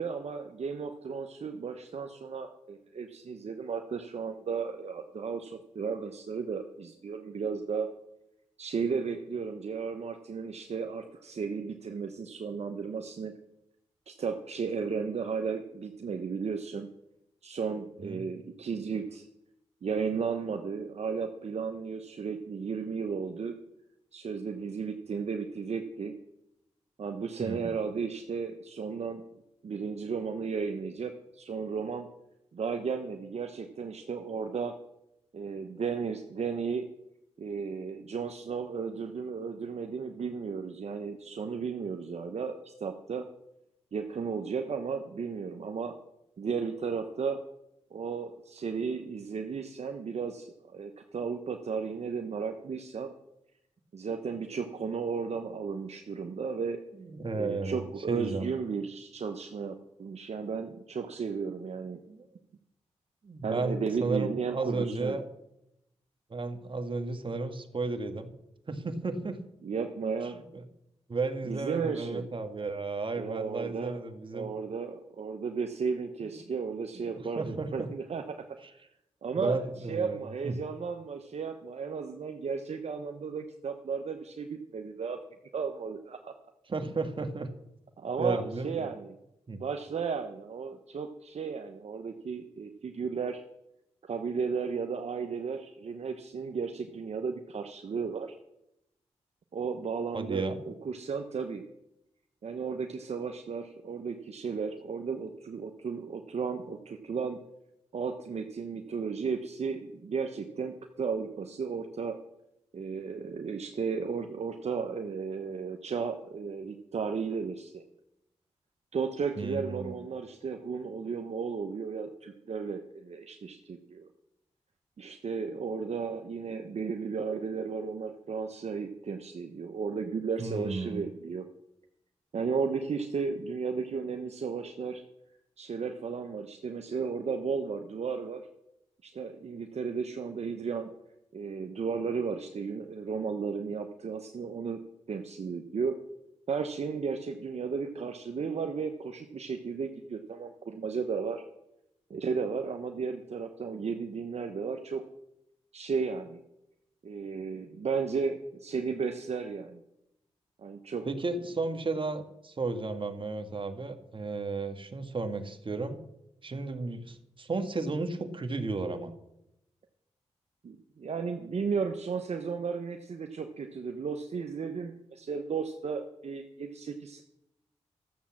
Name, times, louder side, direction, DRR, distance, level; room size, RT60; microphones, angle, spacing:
voice 1, 0.0-7.9 8.6-13.3 14.1-16.9 17.4-19.3 19.8-23.6 24.1-26.1 27.0-29.2 29.6-32.1 32.5-34.7 35.3-36.8 37.4-43.2 43.9-45.9 46.4-47.4 47.9-53.1 53.9-56.8 57.3-62.0 63.4-65.2 69.6-70.4 71.4-72.3 73.2-74.0 74.3-78.5 79.2-85.2 85.5-86.3 88.0-89.2 89.5-93.4 94.1-98.3 99.5-101.6 102.4-107.4 107.9-112.2 112.7-117.8 118.9-124.1 125.0-131.5 132.3-135.0 135.6-138.5 139.0-140.9 141.3-144.8 145.1-145.9 146.5-151.4 152.1-155.0 155.7-156.4 157.0-159.8 160.6-161.1 170.6-177.2, right 5 dB, 60° right, 5 dB, 0.9 m, -34 dB
voice 2, 56.9-58.5 62.1-62.3 63.2-65.3 66.3-68.3 68.7-69.4 70.3-70.6 71.1-74.5 76.3-76.4 76.9-77.9 79.3-80.6 86.7-87.5 88.2-88.9 89.5-89.6 100.1-100.6 119.4-120.0 130.4-131.1 161.0-166.0 166.4-169.1, right 3 dB, 45° right, 7 dB, 1.6 m, -33 dB
12.5 x 7.4 x 7.3 m, 0.84 s
cardioid pair, 50°, 12 cm